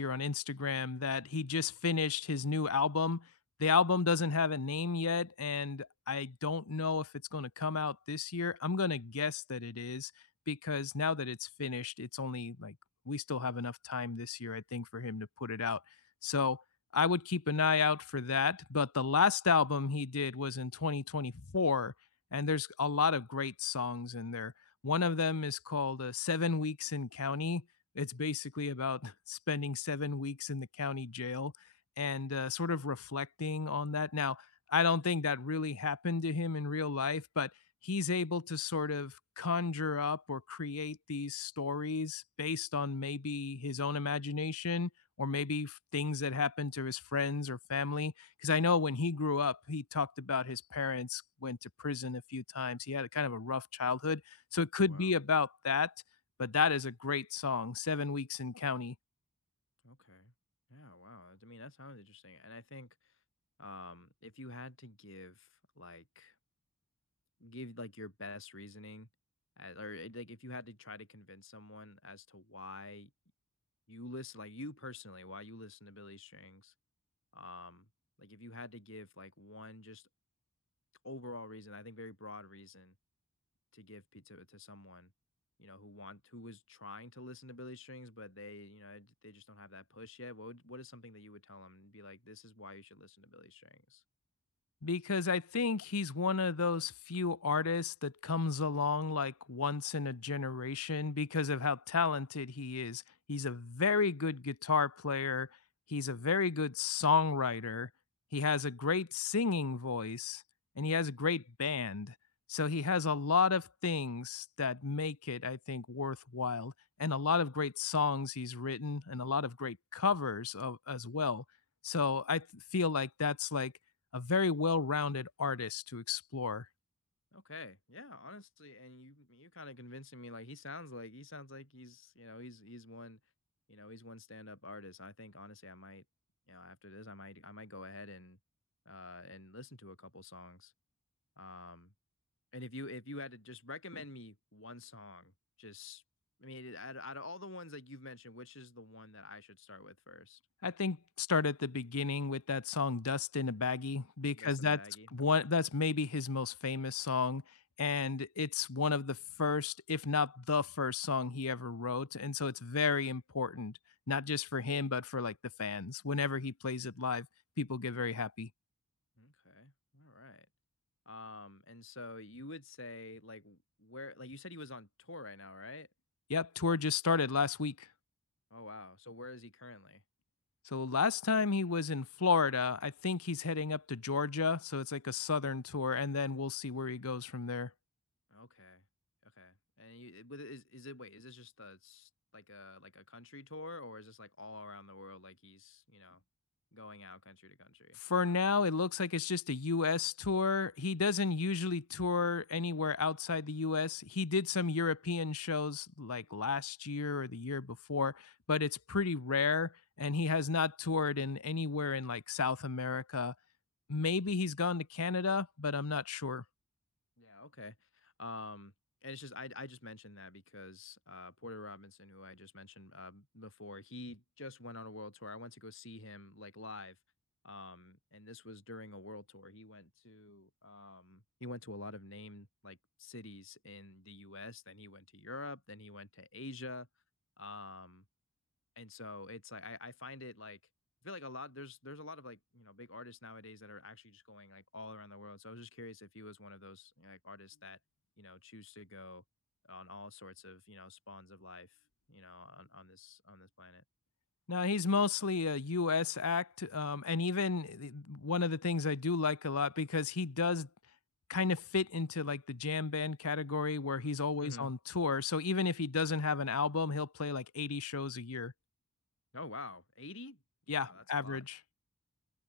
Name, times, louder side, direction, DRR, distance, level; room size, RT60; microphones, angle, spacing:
voice 1, 0.0-3.3 3.6-10.1 10.5-12.8 13.1-15.8 16.2-16.6 16.9-21.9 22.3-24.5 24.8-27.6 27.9-31.5 32.0-34.4 34.7-37.5 37.8-44.9 45.2-54.2 54.5-55.9 56.4-58.9 94.8-103.0 103.3-105.5 105.9-107.9 108.3-110.4 110.8-112.1 112.5-116.7 117.0-121.4 121.8-123.7 124.1-126.6 150.6-154.8 155.1-157.4 157.8-163.7 164.1-167.3 167.6-168.5 176.3-177.9 180.7-187.7 198.0-209.7 210.0-213.3 213.9-216.4 254.5-260.7 261.3-268.5 270.7-271.6, left 5 dB, 80° left, 0.9 m, -32 dB
voice 2, 54.8-55.1 59.8-60.3 60.7-63.1 63.6-66.3 67.4-69.1 69.6-73.1 73.9-76.7 77.3-77.9 78.2-80.1 81.0-82.9 83.7-85.1 85.6-94.0 127.3-133.2 133.7-136.0 136.5-138.4 138.9-140.7 141.4-141.9 142.5-145.3 145.6-146.0 146.4-150.4 154.3-155.1 169.2-170.5 171.1-175.9 178.5-180.0 188.3-188.8 189.2-196.2 196.7-198.0 217.2-218.7 219.0-227.0 227.4-236.9 237.4-238.0 238.8-240.6 241.0-247.8 248.2-249.2 249.6-251.8 252.1-253.8 264.4-264.7 269.3-270.4 270.7-271.4, left 2 dB, 60° left, 7.8 m, -48 dB
open air
head